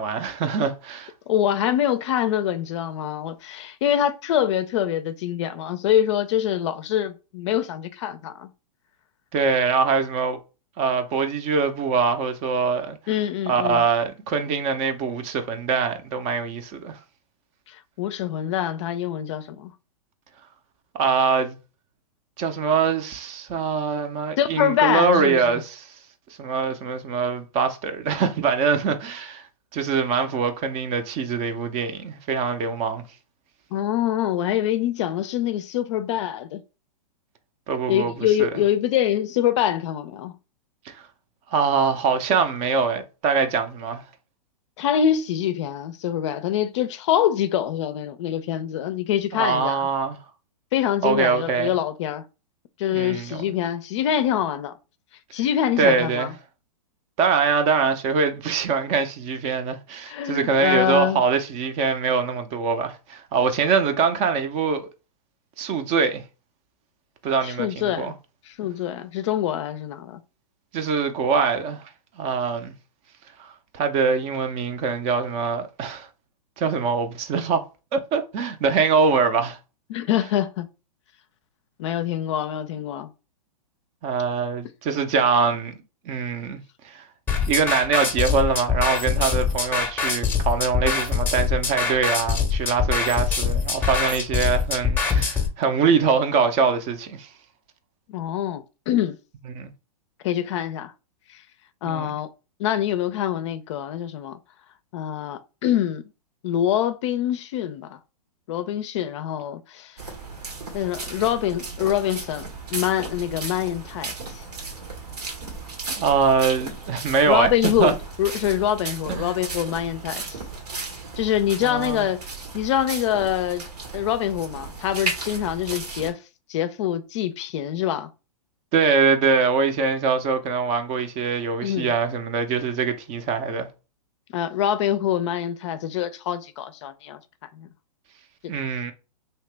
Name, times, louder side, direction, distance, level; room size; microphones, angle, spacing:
voice 1, 0.0-1.1 9.3-10.4 10.8-13.0 13.5-17.0 20.9-21.6 22.4-26.0 26.4-29.4 29.7-33.0 37.7-38.1 38.4-38.5 40.9-41.1 41.5-44.0 49.4-50.2 51.0-51.7 52.9-53.4 55.8-56.3 57.2-64.9 65.6-66.2 67.2-68.1 70.7-71.8 72.2-72.7 73.4-76.1 76.6-77.6 77.9-79.6 84.0-85.8 86.0-87.0 87.5-97.3 99.5-99.7 101.8-102.2 116.0-117.9 119.1-119.3 121.6-122.1 128.7-133.7 138.5-138.9, right 5 dB, 35° right, 0.6 m, -23 dB
voice 2, 1.3-8.5 13.1-13.8 17.7-19.7 24.4-25.6 33.7-36.6 37.9-40.3 44.8-49.8 50.7-52.2 52.8-54.7 55.3-56.3 60.1-61.2 67.4-68.1 68.5-70.2 79.9-80.7 81.8-83.1 98.1-99.2 100.2-100.9 101.3-101.4 101.8-102.3 102.6-104.4 104.9-106.0 106.4-108.0 108.5-110.0 110.7-114.5 117.3-120.4 121.2-122.2 122.5-123.6 123.9-126.2 126.5-128.1 131.6-131.9 134.3-137.2 137.5-137.7, left 11 dB, 50° left, 0.4 m, -25 dB
sound 1, 87.3-95.5, left 6 dB, 10° left, 0.7 m, -24 dB
sound 2, 110.0-126.1, right 3 dB, 80° right, 1.4 m, -35 dB
2.9 x 2.8 x 3.3 m
hypercardioid pair, 120°, 20 cm